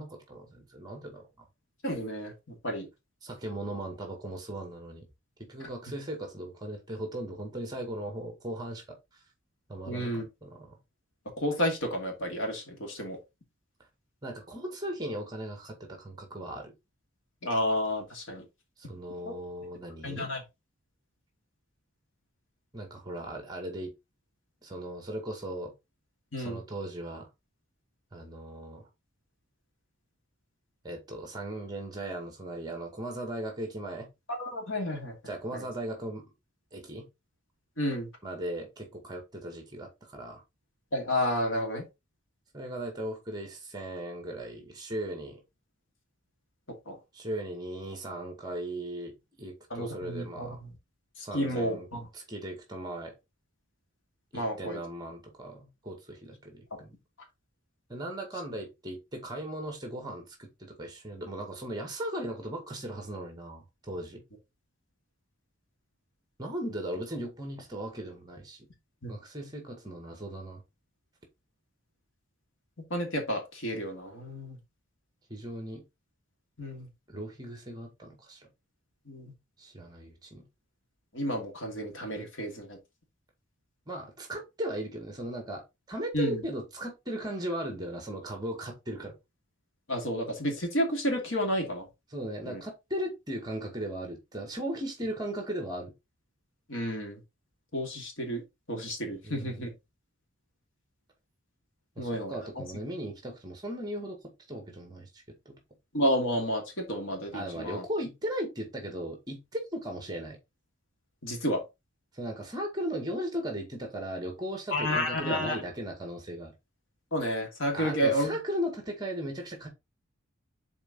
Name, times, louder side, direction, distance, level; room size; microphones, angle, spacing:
voice 1, 0.0-1.5 3.2-5.1 5.5-8.8 9.7-10.8 14.2-16.7 18.8-20.3 22.7-23.9 24.6-25.7 26.4-27.3 28.1-28.8 30.8-34.1 35.3-36.2 36.7-37.1 38.2-40.4 42.5-45.4 47.1-50.6 51.2-51.9 52.1-53.2 54.3-57.0 57.9-64.2 66.4-68.6 69.1-70.6 75.3-75.8 77.1-78.5 79.6-80.5 83.9-85.6 85.9-89.2 92.1-95.9 99.2-99.6 102.0-104.2 104.5-105.1 105.5-105.6 107.3-110.4 112.1-116.5 117.7-119.7, right 1 dB, 20° right, 1.9 m, -37 dB
voice 2, 1.8-2.3 2.6-2.9 9.9-10.2 11.4-13.2 17.4-18.4 19.2-19.3 20.0-20.4 26.3-26.6 34.3-35.2 35.5-35.6 37.8-38.1 40.9-41.8 46.9-47.0 49.7-50.7 51.3-52.1 54.3-54.8 56.7-56.8 69.0-69.1 72.9-74.6 76.6-76.9 79.1-79.3 81.1-82.8 86.1-86.4 89.9-91.9 92.4-92.6 96.7-97.2 97.7-98.4 98.7-99.7 102.0-102.4 105.9-107.8 111.2-111.6 114.7-115.6 117.1-118.3, equal, 65° left, 2.6 m, -31 dB
6.9 x 4.3 x 3.8 m
head